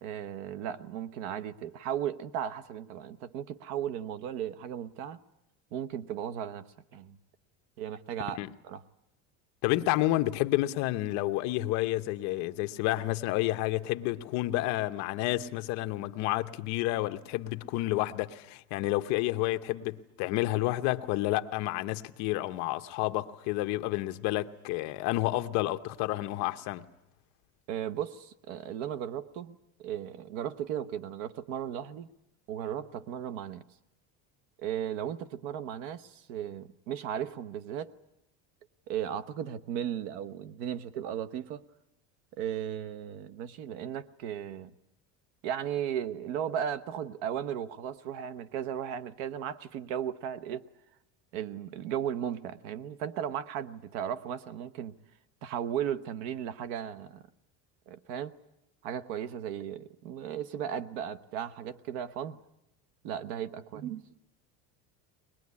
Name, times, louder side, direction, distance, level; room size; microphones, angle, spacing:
voice 1, 0.0-5.2 5.7-7.2 7.8-8.4 8.6-8.8 27.7-32.1 32.5-33.6 34.6-38.0 38.9-41.6 42.4-44.7 45.4-50.6 51.3-55.0 55.4-57.2 57.9-58.4 58.8-62.4 63.0-64.1, right 9 dB, 75° right, 1.1 m, -36 dB
voice 2, 9.6-26.9, left 17 dB, 55° left, 0.9 m, -30 dB
22.0 x 20.5 x 9.7 m
cardioid pair, 180°, 34 cm